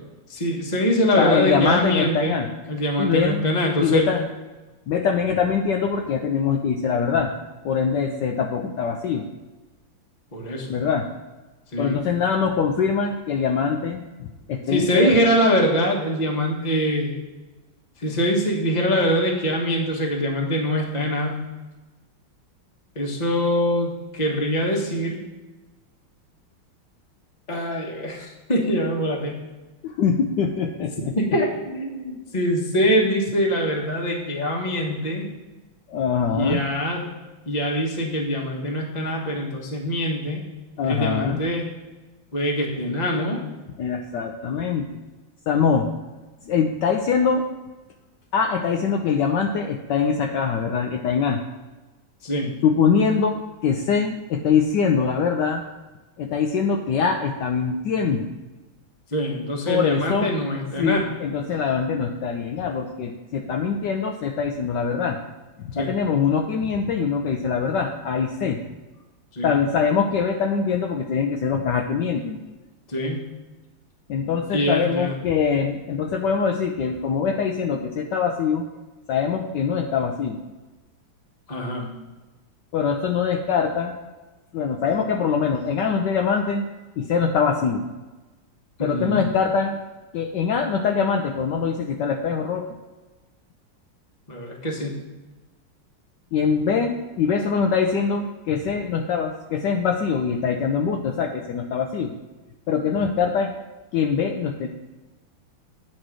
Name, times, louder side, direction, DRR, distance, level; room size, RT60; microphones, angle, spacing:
voice 1, 0.3-2.4 2.7-4.1 10.3-10.8 11.7-12.0 14.7-17.2 18.0-21.4 22.9-25.2 27.5-29.3 31.1-35.2 36.3-37.1 37.5-40.4 40.8-41.7 42.3-43.4 52.2-52.6 59.1-61.1 65.7-65.9 69.3-69.6 72.9-73.3 74.5-75.1 81.5-81.9 88.8-89.2 94.3-94.9, equal, 25° left, 0 dB, 1.2 m, -23 dB
voice 2, 1.2-2.5 3.0-3.4 3.8-4.2 4.9-7.3 7.6-9.2 10.7-11.1 11.8-15.2 29.8-31.1 35.9-36.6 40.8-41.4 43.8-44.9 45.5-45.9 46.5-47.5 48.3-51.4 52.6-55.6 56.2-58.3 59.7-60.3 60.8-65.2 65.7-68.6 69.4-72.4 74.1-78.6 79.1-80.4 82.7-83.9 84.5-86.7 87.0-87.8 88.8-89.8 90.1-92.7 96.3-102.1 102.7-103.5 103.9-104.7, left 6 dB, 70° left, 3 dB, 1.2 m, -23 dB
9.2 x 4.3 x 6.1 m, 1.2 s
omnidirectional pair, 2.2 m